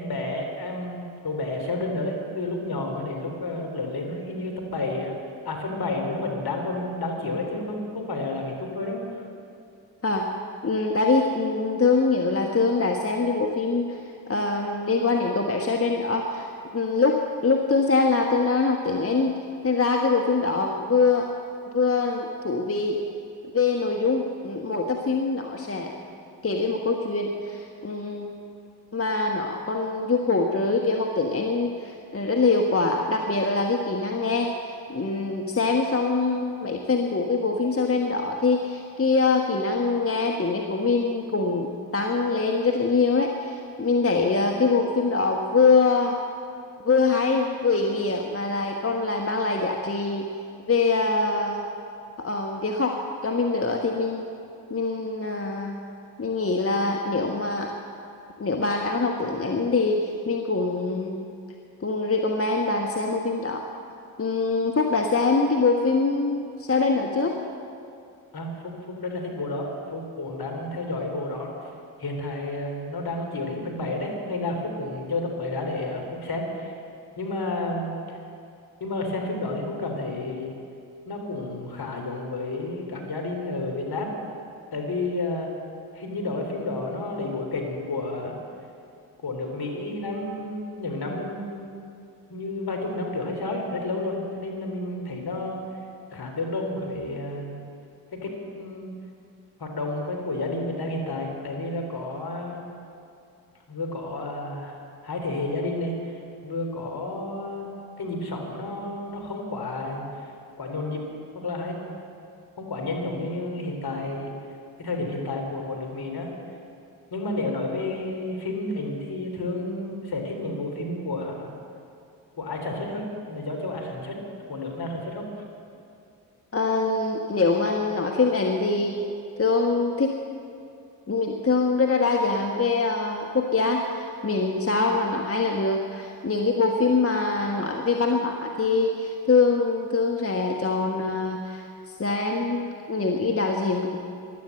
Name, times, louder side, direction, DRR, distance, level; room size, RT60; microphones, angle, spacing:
voice 1, 0.0-5.2 5.5-9.0 68.3-68.7 69.0-71.5 72.0-76.8 77.2-78.2 78.8-80.5 81.1-84.1 84.7-85.5 85.9-88.4 89.2-91.7 92.3-95.6 96.1-97.7 98.2-98.3 98.6-98.9 99.6-102.6 103.7-104.8 105.0-106.1 106.4-107.7 108.0-110.1 110.6-111.0 111.3-111.8 112.6-114.3 114.8-116.3 117.1-121.5 122.4-124.2 124.5-125.3, left 2 dB, 50° left, 1 dB, 3.8 m, -31 dB
voice 2, 10.6-14.0 14.3-19.4 19.6-21.3 21.7-23.0 23.5-25.9 26.4-28.5 28.9-46.2 46.8-50.3 50.7-51.7 52.2-54.2 54.7-55.7 56.2-57.7 58.4-61.3 61.8-63.6 64.2-67.4 126.5-129.0 129.4-130.1 131.1-144.0, left 4 dB, 30° left, 2 dB, 1.5 m, -24 dB
15.5 x 11.5 x 7.8 m, 2.5 s
hypercardioid pair, 45°, 48 cm